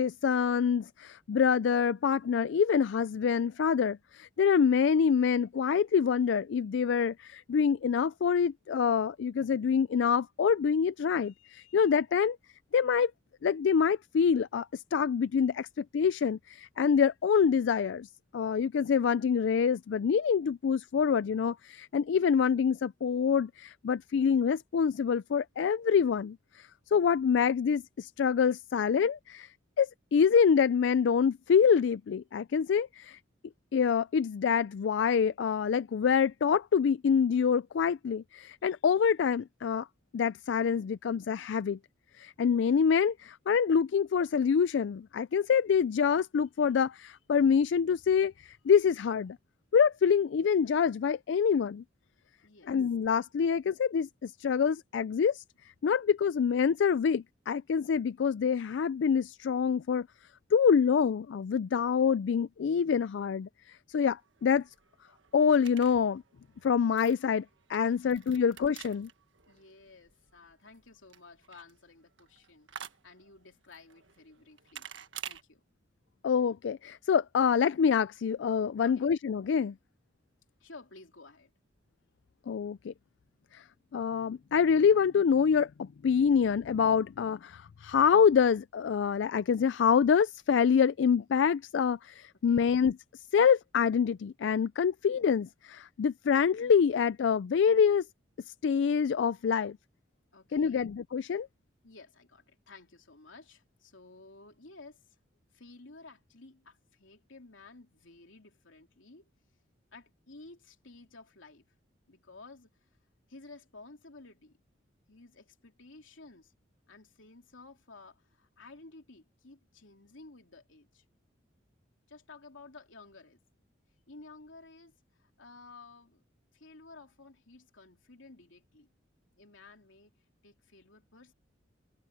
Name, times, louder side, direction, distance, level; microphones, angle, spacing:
voice 1, 0.0-12.4 12.7-13.1 13.4-29.5 29.8-33.2 33.7-39.9 40.1-41.8 42.2-49.4 49.7-51.8 52.7-55.4 55.8-60.1 60.5-64.6 65.3-66.2 66.6-69.1 76.2-79.7 82.5-82.9 83.5-83.6 83.9-93.0 93.3-98.0 98.6-99.8 100.5-101.5, left 6 dB, 70° left, 0.3 m, -26 dB
voice 2, 52.4-52.8 67.8-68.1 68.4-68.5 69.5-74.9 75.2-75.6 78.8-79.1 80.6-81.5 92.3-92.7 100.3-100.9 101.8-105.2 105.5-109.3 109.9-111.6 112.1-112.7 113.3-114.6 115.1-116.5 116.9-121.0 122.1-123.4 124.1-126.2 126.5-128.9 129.4-130.1 130.4-131.3, left 3 dB, 90° left, 3.2 m, -53 dB
sound 1, 64.2-75.4, right 8 dB, 75° right, 1.6 m, -50 dB
head